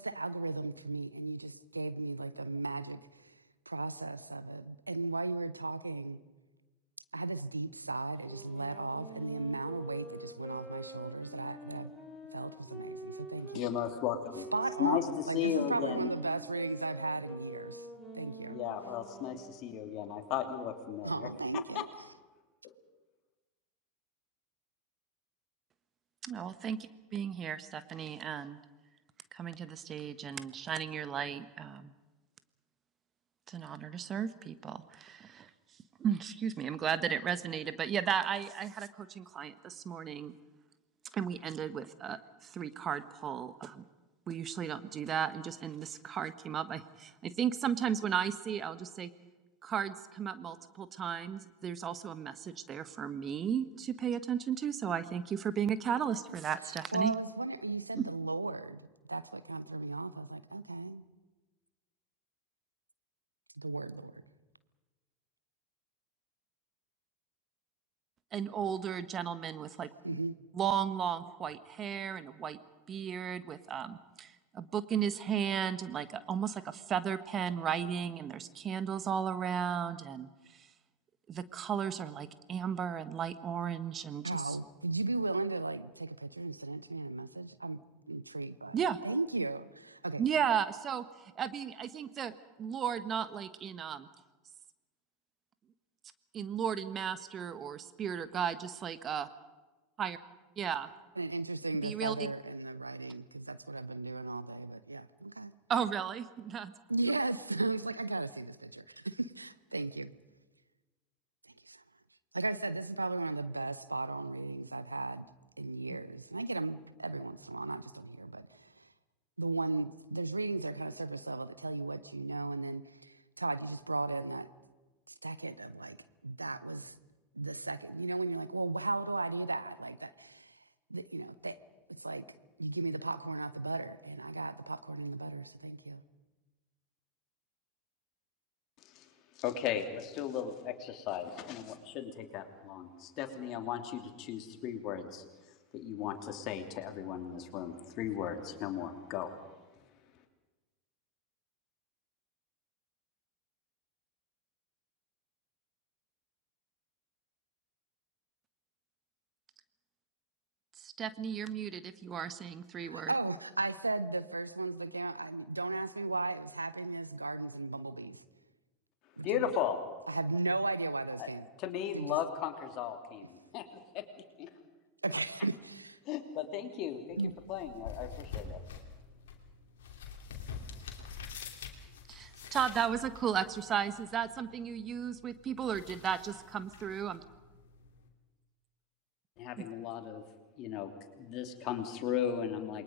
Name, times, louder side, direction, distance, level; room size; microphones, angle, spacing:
voice 1, 0.0-3.3 3.7-6.2 7.1-11.9 12.3-13.7 14.5-17.9 18.1-18.6 21.0-21.9 56.6-58.8 59.1-61.0 63.6-64.1 70.0-70.4 84.2-87.8 88.1-88.8 89.0-90.2 101.2-105.5 106.9-110.1 111.6-111.8 112.3-115.2 115.6-118.9 119.4-124.5 125.1-126.0 126.2-127.0 127.3-130.6 130.9-131.6 131.9-132.2 132.6-136.0 162.8-168.2 169.2-169.5 170.1-171.5 171.9-172.2 175.0-176.0 177.2-177.3, right 3 dB, 90° right, 0.6 m, -36 dB
sound 1, 8.2-13.7 14.3-19.6, right 2 dB, 10° right, 6.9 m, -47 dB
voice 2, 13.5-14.5 14.8-16.1 18.5-21.3 21.7-21.8 138.9-139.0 139.4-145.2 145.7-149.3 169.2-169.8 171.2-171.3 171.6-173.6 173.9-174.0 174.4-174.5 176.0-177.2 177.5-178.6 189.4-190.2 190.6-190.9 191.2-192.8, left 9 dB, 45° left, 2.9 m, -36 dB
voice 3, 26.2-26.8 27.1-28.6 29.3-31.9 33.5-35.5 36.0-40.3 41.1-43.8 44.3-49.1 49.6-57.1 57.9-58.0 68.3-70.2 70.5-72.6 72.9-80.3 81.3-84.6 88.7-89.0 90.2-91.0 91.4-94.1 96.3-99.3 100.0-100.2 100.6-100.9 101.8-102.1 105.7-106.7 160.8-163.1 182.1-187.2, right 8 dB, 30° right, 1.3 m, -35 dB
Paper turning, 177.1-188.1, left 6 dB, 65° left, 2.9 m, -47 dB
28.0 x 22.0 x 5.2 m
figure-of-eight pair, 80°, 0 cm